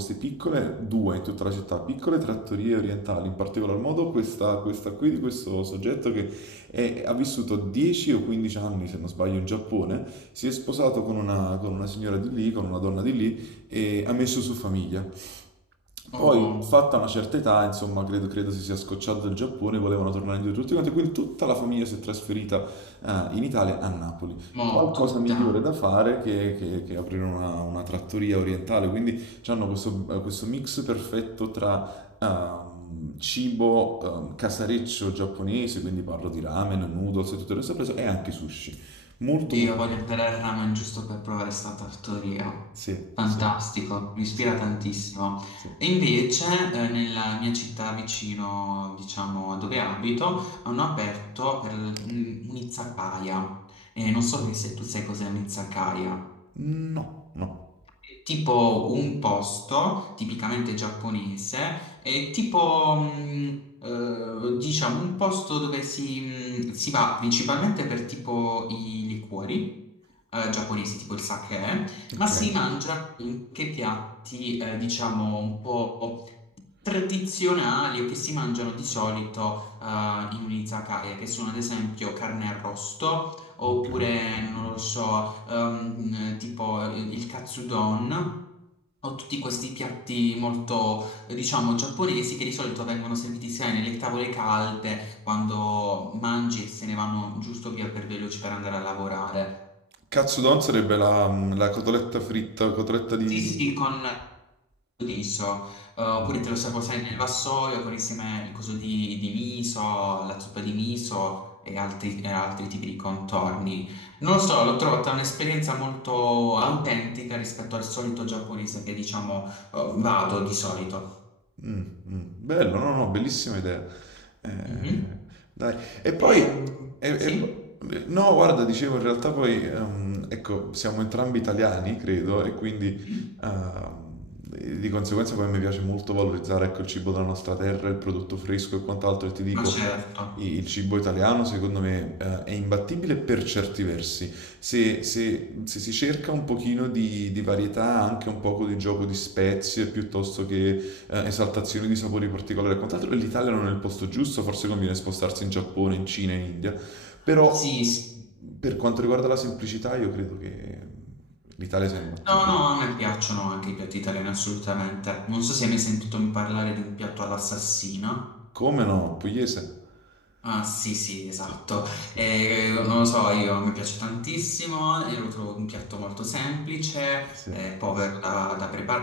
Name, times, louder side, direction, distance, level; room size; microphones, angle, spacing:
voice 1, 0.0-15.4 16.2-39.7 42.8-43.0 56.5-57.1 57.3-57.5 72.3-72.5 83.6-84.1 100.1-103.6 106.2-106.3 121.6-124.9 125.6-126.5 127.0-127.5 127.8-133.0 133.4-139.8 140.4-157.6 158.4-161.1 161.6-162.2 168.5-169.7 171.5-171.6 177.5-177.6, right 2 dB, 45° right, 1.4 m, -26 dB
voice 2, 16.1-16.6 24.5-25.5 39.4-42.6 43.2-56.2 58.0-69.7 70.3-76.2 76.8-88.4 89.0-99.6 103.3-104.2 105.0-121.1 124.6-125.1 126.3-126.7 127.3-127.5 132.9-133.3 139.5-140.3 157.5-158.3 162.0-168.3 170.4-179.0, left 2 dB, 25° left, 2.2 m, -28 dB
14.5 x 9.4 x 9.6 m
head